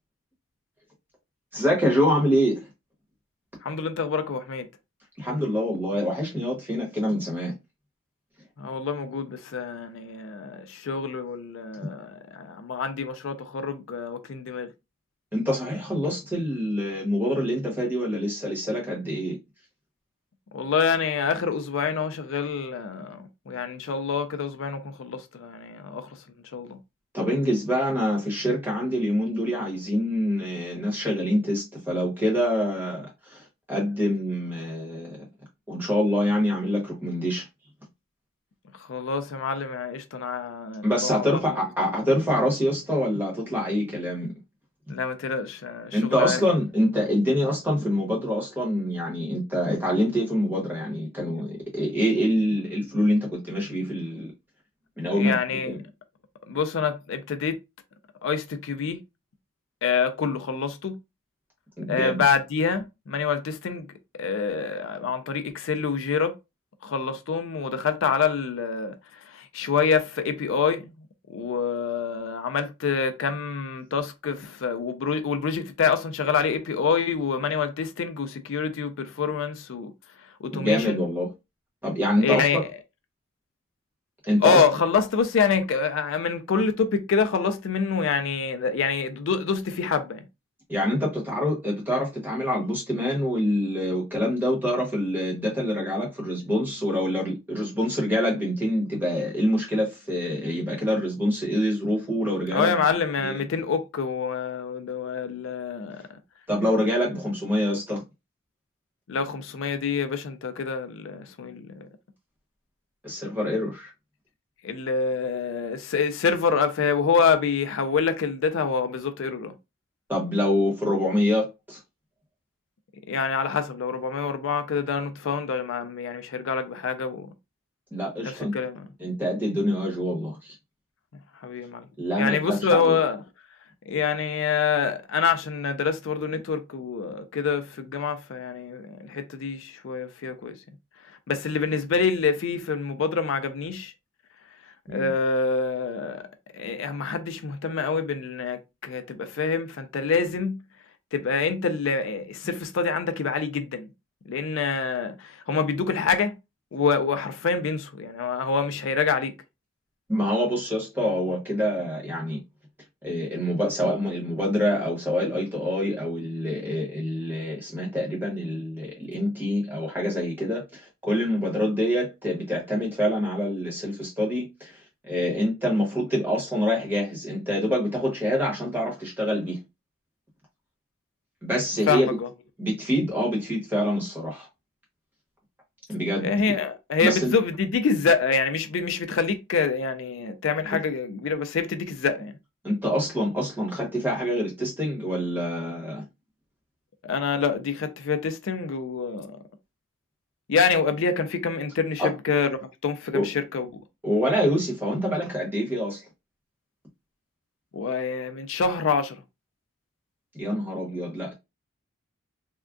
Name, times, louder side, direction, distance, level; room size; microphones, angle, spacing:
voice 1, 1.5-2.7 5.2-7.5 15.3-19.4 27.1-35.2 35.7-37.4 40.8-44.3 45.9-54.3 55.0-55.3 55.7-55.8 61.8-62.2 80.5-81.3 81.8-82.6 84.3-84.6 90.7-102.8 103.2-103.4 106.5-108.0 113.0-113.9 120.1-121.8 127.9-128.6 129.0-130.6 132.0-133.0 144.9-145.1 160.1-162.4 163.0-174.8 175.1-179.6 181.4-182.1 182.6-184.5 185.9-186.6 187.0-187.3 190.7-190.8 192.6-196.0 202.0-202.1 203.1-203.3 204.0-206.0 210.3-211.3, equal, 10° right, 1.0 m, -26 dB
voice 2, 3.6-4.7 8.6-14.7 20.5-26.1 26.5-26.8 38.8-41.4 44.9-46.4 55.1-55.8 56.5-57.6 58.2-59.0 59.8-61.0 61.9-63.9 64.1-66.3 66.8-69.0 69.3-70.9 71.3-79.9 80.4-81.0 82.2-82.7 84.4-90.2 102.5-106.0 109.1-111.9 114.6-119.5 123.1-127.3 128.2-128.9 131.4-131.9 132.1-133.2 133.9-140.5 141.3-143.9 144.9-146.2 146.5-150.6 151.1-153.9 154.3-156.3 156.7-159.3 181.9-182.3 186.2-192.3 197.0-199.4 200.5-202.6 202.8-203.8 207.7-209.2, left 5 dB, 65° left, 0.4 m, -26 dB
3.5 x 2.2 x 2.4 m
head